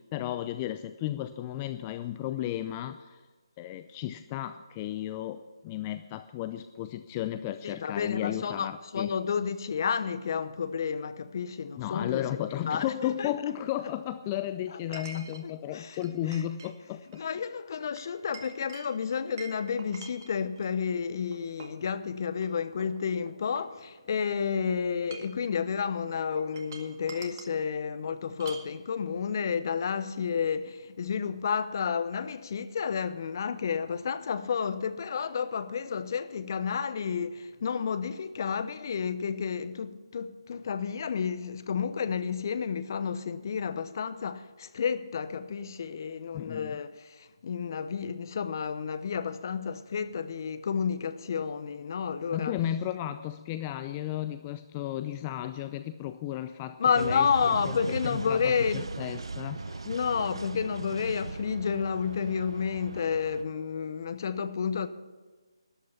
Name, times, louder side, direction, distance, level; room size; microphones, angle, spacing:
voice 1, 0.0-3.2 3.6-9.1 11.8-17.2 46.3-46.8 52.3-58.7 59.0-59.9, left 12 dB, 20° left, 0.4 m, -34 dB
voice 2, 7.6-12.2 12.6-13.3 14.7-15.0 15.4-16.0 16.3-16.4 17.1-52.5 56.8-58.9 59.8-64.9, left 6 dB, 45° left, 0.8 m, -31 dB
Chink clink, 11.5-11.6 14.9-15.4 15.9-16.7 17.0-17.3 18.0-20.7 21.3-21.8 22.3-22.5 22.8-24.2 24.9-25.5 26.4-27.6 28.4-28.7, right 5 dB, 40° right, 1.8 m, -47 dB
sound 1, 56.9-63.4, right 3 dB, 70° right, 0.7 m, -38 dB
13.5 x 11.5 x 5.7 m
figure-of-eight pair, 155°, 3 cm